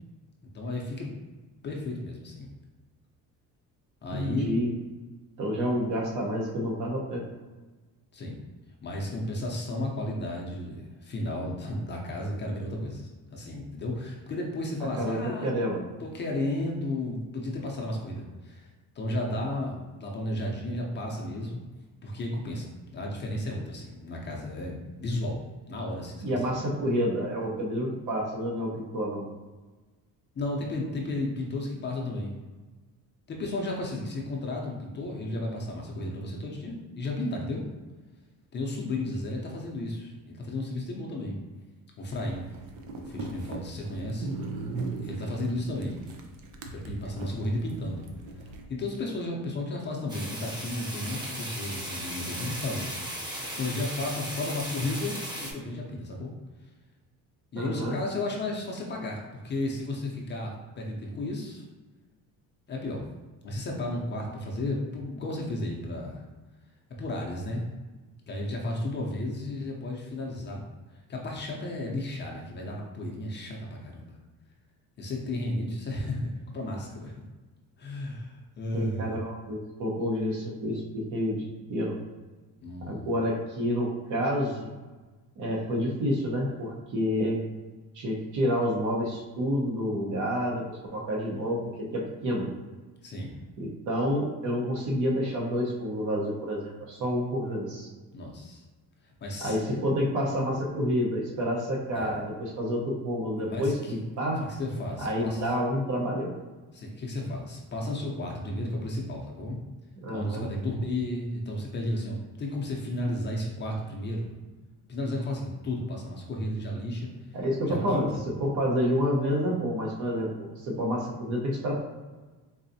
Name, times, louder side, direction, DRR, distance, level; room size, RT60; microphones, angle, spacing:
voice 1, 0.5-1.1 1.6-2.5 4.0-4.5 8.1-8.4 8.8-15.5 16.0-18.7 18.9-21.6 22.0-26.4 30.3-32.3 33.3-37.6 38.5-41.4 42.0-42.4 42.9-44.3 45.0-46.0 46.7-48.0 48.7-53.0 53.5-56.3 57.5-61.6 62.7-63.0 63.4-66.2 67.0-67.7 68.3-70.6 71.1-74.2 75.0-77.2 77.8-79.2 82.6-83.1 93.0-93.4 98.1-98.6 99.2-99.6 102.0-102.2 103.4-104.0 104.4-105.5 106.7-109.6 110.1-114.3 114.9-117.1 117.6-118.2, left 1 dB, 30° left, -1 dB, 0.6 m, -33 dB
voice 2, 4.1-4.7 5.4-7.2 15.0-15.2 15.4-15.8 26.2-29.3 57.6-58.0 78.7-82.0 82.8-84.7 85.4-87.4 87.9-92.5 93.6-97.9 99.4-104.4 105.0-106.3 110.0-110.5 117.3-118.1 118.4-121.7, equal, 60° right, -2 dB, 1.0 m, -29 dB
sound 1, 42.0-48.7, right 3 dB, 80° right, 0.6 m, -39 dB
sound 2, 50.1-55.5, equal, 15° right, 0.5 m, -36 dB
4.0 x 2.6 x 2.7 m, 1.2 s
cardioid pair, 145°, 35 cm